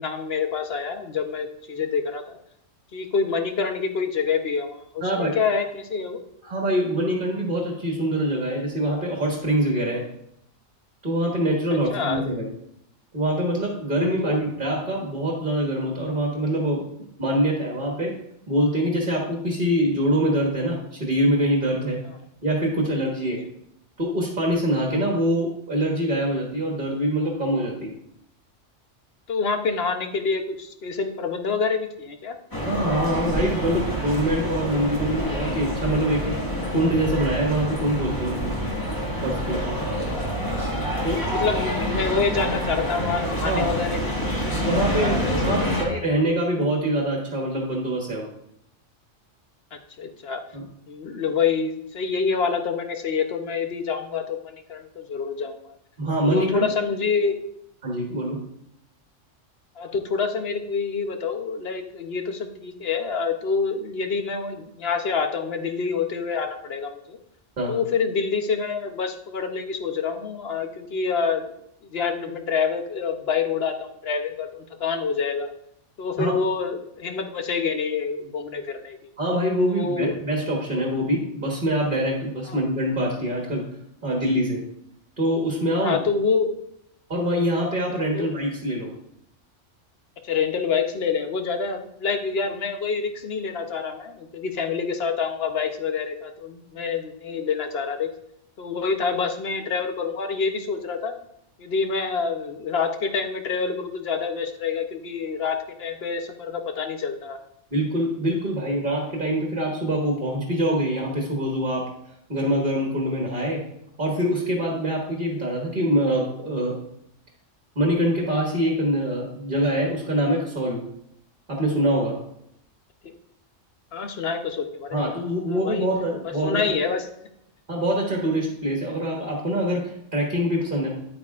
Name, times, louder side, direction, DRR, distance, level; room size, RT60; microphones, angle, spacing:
voice 1, 0.0-2.4 2.9-6.2 11.9-12.2 14.2-14.4 29.3-32.3 40.1-40.4 41.2-45.6 49.7-50.4 50.9-55.7 56.2-57.4 59.8-67.2 67.7-71.5 71.8-75.5 76.0-79.1 79.7-80.1 82.5-82.6 85.8-86.5 88.1-88.3 90.2-98.1 98.6-101.2 101.6-107.4 123.0-123.1 123.9-125.1 125.5-125.9 126.4-127.1, left 5 dB, 55° left, 6 dB, 1.0 m, -27 dB
voice 2, 5.0-5.3 6.4-10.0 11.0-12.5 13.1-16.8 17.2-18.1 18.5-22.0 22.4-23.4 24.0-27.9 32.6-36.3 36.7-38.5 39.2-39.7 41.0-41.2 43.4-43.7 44.5-48.3 50.5-50.6 56.0-56.7 57.8-58.4 67.6-67.7 76.2-76.4 79.2-83.6 84.0-84.6 85.2-86.0 87.1-88.9 107.7-111.8 112.3-113.6 114.0-116.8 117.7-120.8 121.5-122.2 124.9-126.5 127.7-130.9, right 1 dB, 45° right, -1 dB, 1.7 m, -24 dB
Crowd Noise Calming down, 32.5-45.8, equal, 15° left, 1.7 m, -27 dB
10.5 x 8.7 x 2.4 m, 0.76 s
omnidirectional pair, 1.3 m